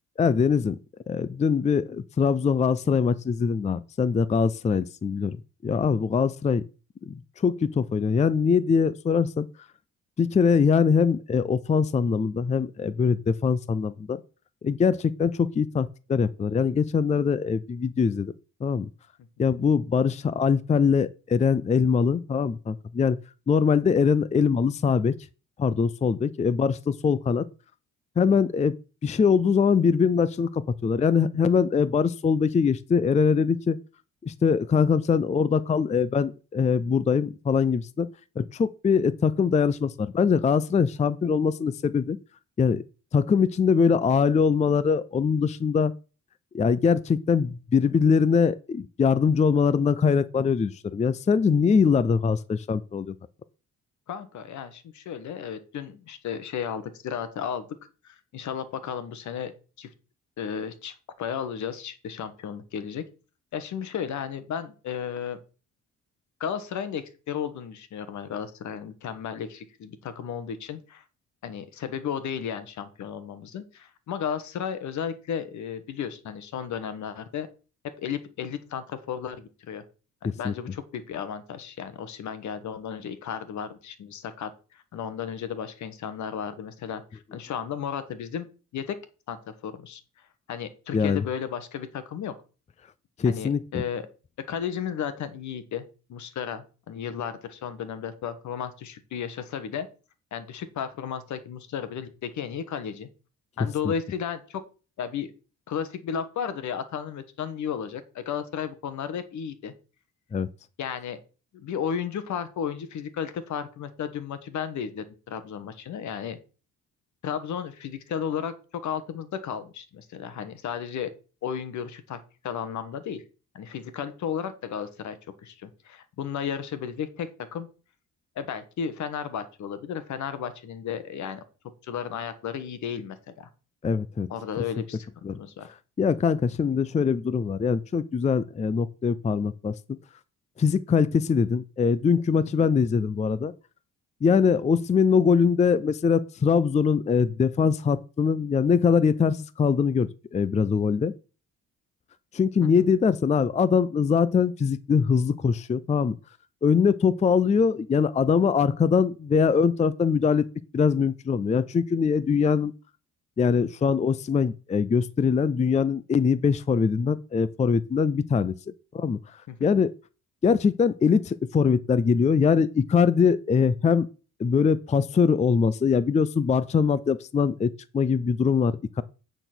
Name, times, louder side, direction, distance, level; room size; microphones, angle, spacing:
voice 1, 0.2-0.8 1.1-5.4 5.6-6.6 7.1-9.5 10.2-14.2 14.6-18.3 18.6-18.9 19.4-23.2 23.5-25.1 25.6-27.4 28.2-28.7 29.0-33.8 34.2-38.1 38.4-42.2 42.6-42.8 43.1-45.9 46.5-53.1 80.2-80.5 90.9-91.2 93.2-93.8 110.3-110.5 133.8-134.3 135.2-135.4 136.0-140.0 140.6-143.5 144.2-151.1 152.3-156.2 156.6-160.5 160.7-162.7 163.4-168.5 168.9-169.2 169.6-169.9 170.4-174.1 174.4-179.0, left 6 dB, 25° left, 0.4 m, -22 dB
voice 2, 54.1-57.7 58.0-59.5 59.8-59.9 60.4-63.0 63.5-65.4 66.4-71.0 71.4-77.5 78.0-79.8 80.4-88.5 88.7-89.0 89.3-90.0 90.5-92.3 93.2-94.1 94.5-95.8 96.1-99.9 100.3-103.1 103.6-104.6 105.0-105.3 105.7-109.7 110.8-111.2 111.5-116.4 117.2-121.1 121.4-123.2 123.5-125.2 125.4-127.7 128.3-131.4 131.8-133.5 134.3-135.1 135.4-135.7 152.6-152.8 169.5-169.6, left 8 dB, 70° left, 1.3 m, -34 dB
9.0 x 4.1 x 6.0 m
cardioid pair, 90°, 30 cm